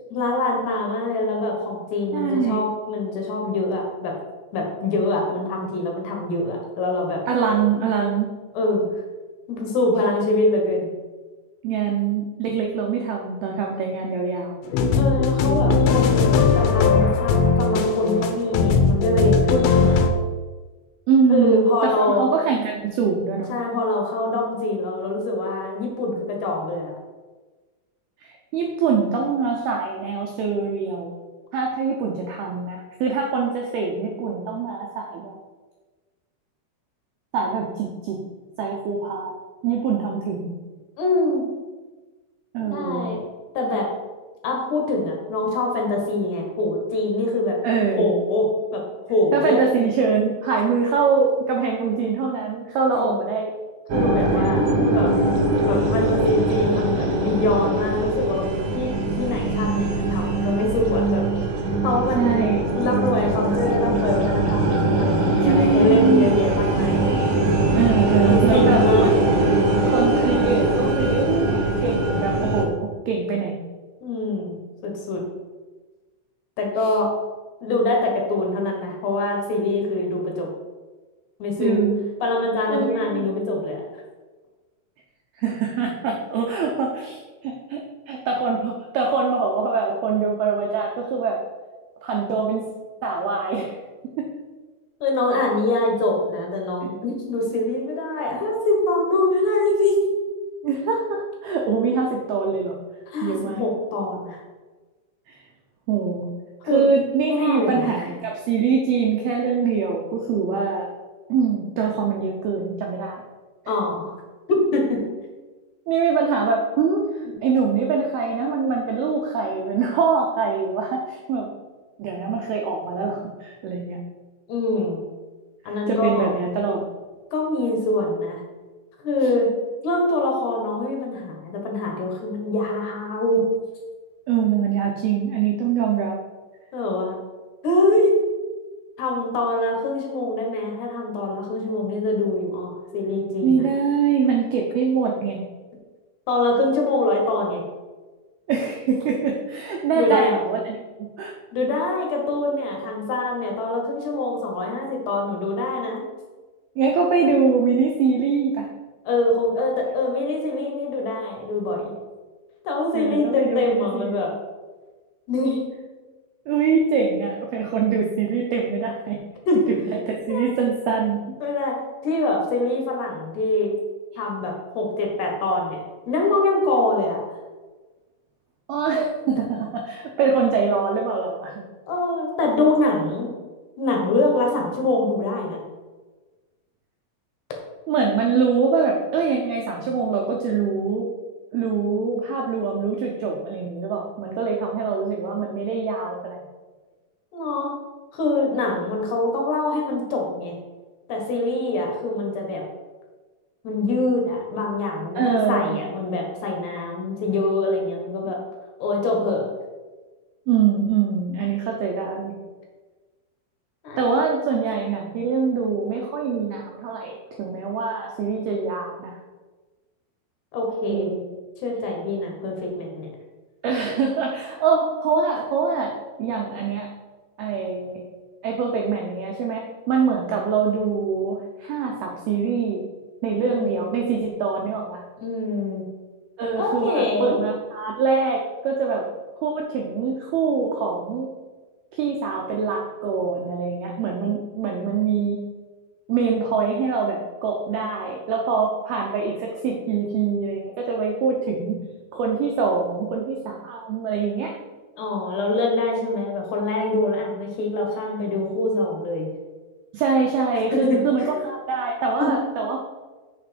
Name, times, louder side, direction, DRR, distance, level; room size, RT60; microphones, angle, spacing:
voice 1, 0.1-4.2 4.5-7.2 8.5-8.9 9.5-10.9 14.9-20.0 21.3-22.3 23.5-26.9 41.0-41.5 42.6-43.2 43.5-43.9 44.4-47.6 47.9-49.6 52.9-53.2 53.9-54.6 54.9-55.1 55.6-61.3 61.8-62.5 62.7-67.1 68.2-69.1 74.0-75.2 76.6-77.1 77.6-80.5 81.4-81.9 82.2-83.8 95.0-100.0 103.1-104.4 106.7-106.8 107.2-108.1 113.7-114.1 114.5-115.1 117.3-117.4 124.5-125.0 125.7-126.3 127.3-128.4 129.0-129.5 129.8-133.5 136.7-137.2 137.6-138.1 139.0-143.7 146.3-147.6 149.9-150.4 151.5-156.0 159.1-161.9 162.6-164.3 165.3-165.6 169.5-169.7 170.3-170.5 171.4-171.8 172.0-173.7 174.2-175.8 176.1-177.2 181.9-183.3 183.8-185.6 197.3-197.7 198.1-200.5 201.1-202.6 203.6-208.4 208.8-209.4 213.8-214.2 220.5-221.1 221.6-223.1 233.4-233.7 235.2-235.9 236.6-237.4 255.0-259.3 260.7-261.3 262.2-262.3, left 2 dB, 65° left, 1 dB, 3.3 m, -24 dB
voice 2, 2.1-2.6 7.3-8.3 11.6-14.6 21.1-23.5 28.2-31.1 31.5-35.4 37.3-38.2 38.6-39.3 39.6-40.6 42.5-43.1 47.6-48.1 49.3-53.5 54.4-54.5 62.2-62.7 65.4-66.3 67.7-69.4 69.9-73.6 81.6-82.0 82.7-83.2 85.4-91.4 92.0-92.6 93.0-93.8 94.2-94.3 96.8-96.9 100.6-102.8 103.2-103.6 105.3-105.4 105.9-106.3 106.6-110.9 111.3-113.2 115.9-121.5 122.0-124.0 125.7-126.9 134.3-136.2 143.4-145.4 148.5-151.3 156.8-158.7 162.9-164.2 166.5-169.2 169.9-171.2 178.7-181.6 187.9-191.1 191.5-196.4 205.2-205.8 208.2-208.3 210.5-212.3 214.0-219.1 220.8-221.2 223.6-225.9 226.2-226.9 227.4-228.0 228.4-232.8 233.2-235.0 236.4-239.1 239.4-241.3 241.9-245.4 246.1-251.8 252.1-254.5 259.9-262.8, right 5 dB, 80° right, 0 dB, 2.2 m, -23 dB
sound 1, 14.7-20.1, left 5 dB, 85° left, 3.4 m, -18 dB
sound 2, 53.9-72.6, right 2 dB, 60° right, 3.1 m, -21 dB
8.3 x 7.0 x 5.2 m, 1.3 s
omnidirectional pair, 5.7 m